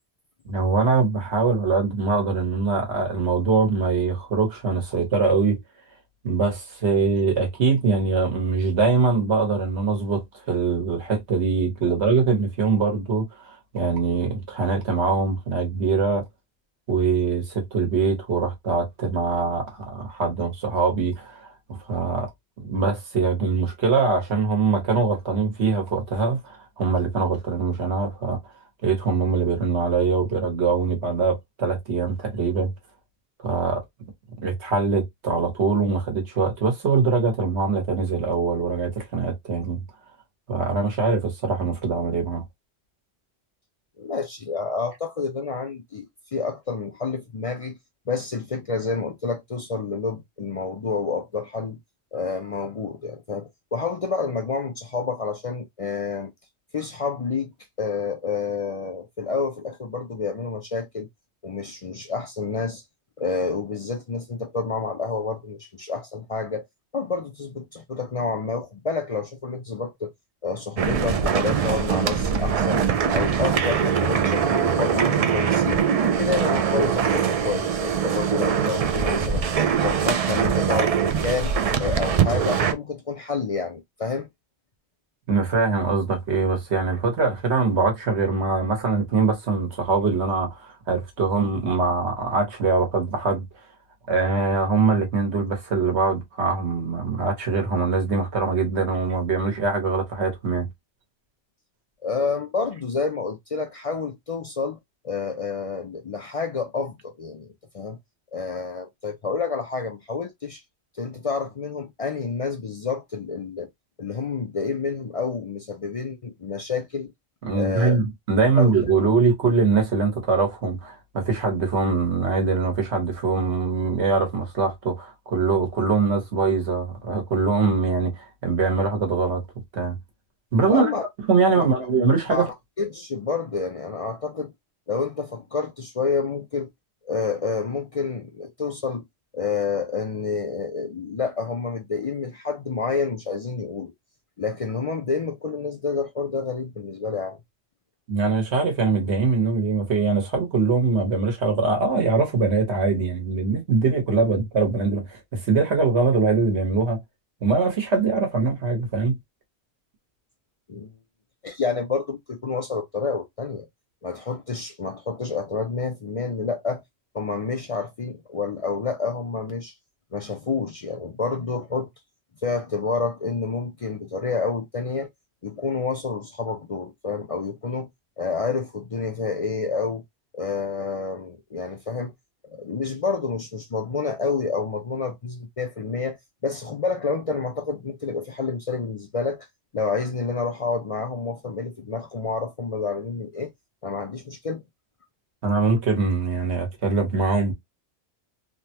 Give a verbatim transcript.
هو انا بحاول على قد ما اقدر ان انا الموضوع ما يخرجش عن السيطرة قوي، بس اكيد يعني مش دايما بقدر ان انا اظبط في الحتة دي، لدرجة ان في يوم برضو يعني اتخانقت معاهم خناقة كبيرة، وسبت البيت ورحت قعدت مع حد من صحابي. ف بس يعني المشكلة عشان هم كانوا غلطانين فيها في وقتها، هم اللي كانوا غلطانين مش أنا، فلقيتهم هم اللي بيرنوا عليا وبيرجعوني بعدها بثلاث أيام تقريبا. فاتحلت على طول وما خدتش وقت، بس برضه رجعت المعاملة تاني زي الأول ورجعت الخناقات تاني. فأنا مش عارف الصراحة المفروض أعمل إيه معاهم. ماشي، اعتقد ان انا عندي في اكتر من حل في دماغي، بس الفكره زي ما قلت لك توصل للب الموضوع وافضل حل آه، موجود يعني. فاهم؟ وحاول تبعد مجموعه من صحابك علشان آه، في صحاب ليك آه، آه، في الاول وفي الاخر برضو بيعملوا مشاكل، ومش مش احسن ناس. آه، وبالذات الناس اللي انت بتقعد معاهم على القهوه برضو مش مش احسن حاجه. حاول برضو تظبط صحبتك نوعا ما، وخد بالك لو شافوا ان انت ظبطت آه، صحبتك وبدأت تقعد مع ناس احسن او افضل من اللي كنت شايفهم خالصين كويسين، كده يعني هتلاقي صاحبتك كويس. انت برضه لو بدأت مثلا فكرت ان انت تقعد في مكان آه، او حاجه ممكن تكون حل يعني. فاهم؟ أنا فاهم قصدك إيه، بس يعني الفترة الأخيرة أنا مبقعدش غير مع مثلا اتنين بس من صحابي اللي أنا عرفتهم، ما عادش لي علاقات بحد. آه هما الاتنين دول بس اللي بقعد معاهم، ما ما عادش غيرهم، والناس دي محترمة جدا وما بيعملوش أي حاجة غلط في حياتهم يعني. آم، برضو زي ما قلت لك حاول توصل آه، آه، لحاجة أفضل يعني. أنت فاهم؟ آه، طيب هقول لك على حاجة. ما حاولتش ت- أنت تعرف منهم أنهي الناس بالظبط ال- ال- اللي هم متضايقين منهم أو مسببين مشاكل؟ آه، دايما دايما أو بيقولوا لي كل الناس اللي انت تعرفهم مفيش حد فيهم عادل، مفيش حد فيهم يعرف مصلحته، كله كلهم ناس بايظة، آه، كلهم يعني بيعملوا حاجات غلط وبتاع، برغم ان لا، ما أنا يعني ما ما ما بيعملوش ما حاجة. أعتقدش برضه يعني. أنا أعتقد لو أنت فكرت شوية ممكن آه، آه، ممكن توصل آه، إن آه، لا هم متضايقين من حد معين مش عايزين يقولوا، لكن هم متضايقين من كل الناس. ده ده الحوار ده غريب بالنسبة لي يعني. يعني مش عارف يعني متضايقين منهم ليه، ما في يعني اصحابي كلهم ما بيعملوش حاجه غلط، اه يعرفوا بنات عادي يعني، الدنيا الدنيا كلها بتعرف بنات دول. بس دي الحاجه الغلط الوحيده اللي بيعملوها، وما ما فيش حد يعرف عنهم حاجه، فاهم. يعني برضه ممكن يكون وصل الطريقة والتانية. ما تحطش ما تحطش اعتماد مية في المية إن لأ هما مش عارفين، ولا أو لأ هما مش ما شافوش يعني. برضه حط في اعتبارك إن ممكن بطريقة أو التانية يكونوا وصلوا لأصحابك دول. فاهم؟ أو يكونوا آه، عرفوا الدنيا فيها إيه، أو آم، يعني فاهم. مش برضه مش مش مضمونة قوي أو مضمونة بنسبة مية في المية. بس خد بالك لو أنت، أنا معتقد ممكن يبقى في حل مثالي بالنسبة لك. لو عايزني ان انا اروح اقعد معاهم وافهم ايه اللي في دماغهم واعرف هم زعلانين من ايه، انا ما عنديش مشكله. انا ممكن يعني اتكلم معاهم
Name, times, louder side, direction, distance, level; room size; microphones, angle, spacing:
voice 1, 0.5-5.6 6.2-16.2 16.9-22.3 22.6-28.4 28.8-32.7 33.4-33.8 34.4-39.8 40.5-42.4 85.3-93.4 94.1-100.7 117.4-129.4 129.7-130.0 130.5-130.9 131.3-132.5 148.1-157.0 157.4-159.2 195.4-197.5, right 4 dB, 80° right, 1.4 m, -23 dB
voice 2, 44.0-46.1 46.3-47.8 48.1-51.8 52.1-56.3 56.7-57.5 57.8-61.1 61.4-62.8 63.2-66.6 66.9-70.1 70.4-75.9 76.2-79.4 79.7-81.5 81.8-84.3 102.0-104.8 105.0-108.0 108.3-110.6 111.0-113.7 114.0-117.1 117.5-118.0 118.6-118.7 130.6-131.0 131.6-131.7 132.3-134.5 134.9-136.7 137.0-139.1 139.3-143.9 144.4-147.4 160.7-160.9 161.4-163.7 164.0-166.8 167.1-169.7 170.1-171.9 172.4-175.1 175.4-177.9 178.2-180.0 180.3-182.1 182.5-186.2 186.4-189.5 189.7-193.5 193.8-194.6, left 4 dB, 50° left, 0.4 m, -28 dB
sound 1, 70.8-82.7, right 7 dB, 60° right, 0.4 m, -22 dB
3.5 x 2.2 x 2.8 m
omnidirectional pair, 1.1 m